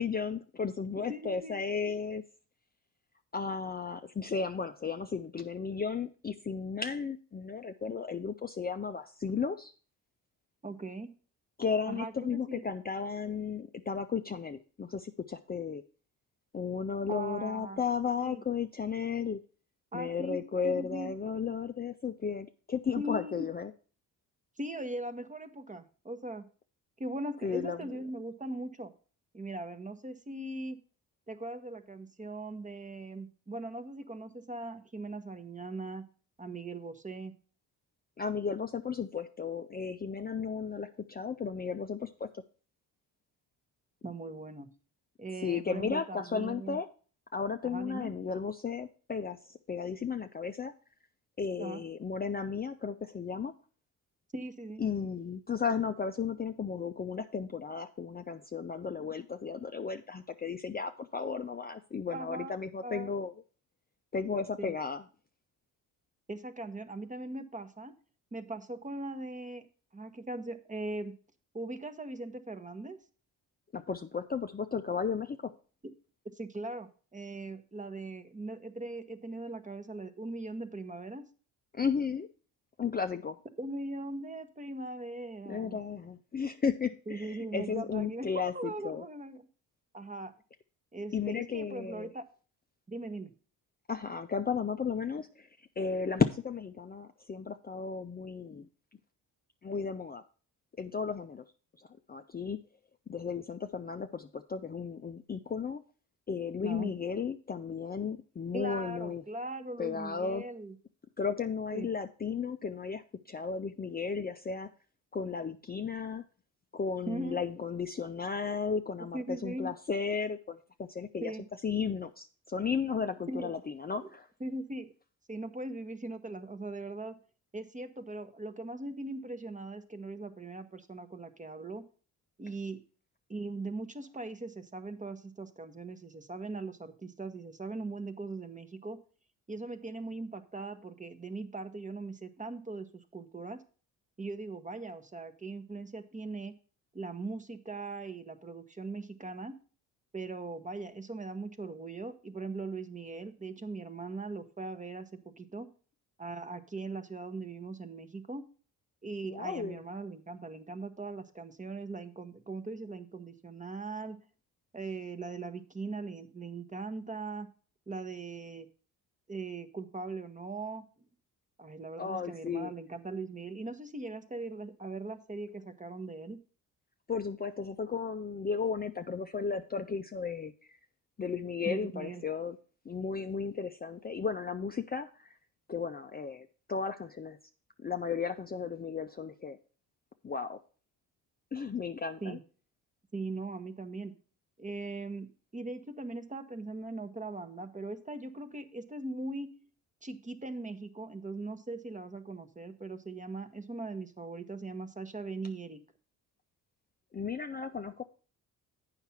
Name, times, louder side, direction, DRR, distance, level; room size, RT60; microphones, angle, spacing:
voice 1, 0.0-2.2 3.3-9.7 11.6-15.8 16.5-19.4 19.9-23.7 27.4-27.9 38.2-42.4 45.4-46.9 47.3-50.7 51.4-53.5 54.8-63.3 64.1-65.0 73.7-75.5 81.7-82.3 82.8-83.4 85.5-89.0 91.1-92.1 93.9-98.7 99.6-100.2 100.8-101.4 101.8-102.6 103.1-105.8 106.3-109.2 109.8-110.4 111.2-114.7 115.1-116.2 116.7-121.3 121.6-124.3 159.2-159.8 172.0-172.7 177.1-180.5 181.2-182.6 182.9-185.3 185.7-187.4 187.8-189.6 190.2-190.6 191.5-192.4 207.1-208.0, left 6 dB, 25° left, 7 dB, 0.5 m, -34 dB
voice 2, 1.1-1.6 10.6-11.1 11.9-12.6 17.1-17.8 18.2-18.4 19.9-21.1 23.0-23.5 24.6-26.5 27.0-28.9 29.3-30.8 31.3-36.0 36.4-37.3 44.0-44.7 45.2-46.8 47.6-48.1 51.6-51.8 54.3-54.8 62.1-62.6 62.8-63.1 64.6-64.7 66.3-67.9 68.3-69.6 69.9-71.2 71.5-73.0 76.4-81.2 83.6-85.8 87.1-88.3 88.5-89.5 89.9-90.3 90.9-92.2 92.9-93.3 106.6-106.9 108.5-110.8 111.7-111.9 117.1-117.4 119.1-119.7 121.2-121.4 123.3-123.5 124.0-124.1 124.4-124.9 125.3-127.2 127.5-131.8 132.4-132.8 133.3-139.0 139.5-143.6 144.2-146.5 146.9-149.6 150.1-155.1 155.4-155.7 156.2-158.4 159.0-164.2 164.7-167.5 167.9-168.7 169.3-170.8 171.6-176.4 181.6-182.2 192.2-192.4 193.1-194.1 194.6-195.3 195.5-199.7 200.0-205.8, right 2 dB, 20° right, 10 dB, 1.0 m, -40 dB
8.1 x 5.8 x 5.7 m, 0.38 s
supercardioid pair, 70°, 40 cm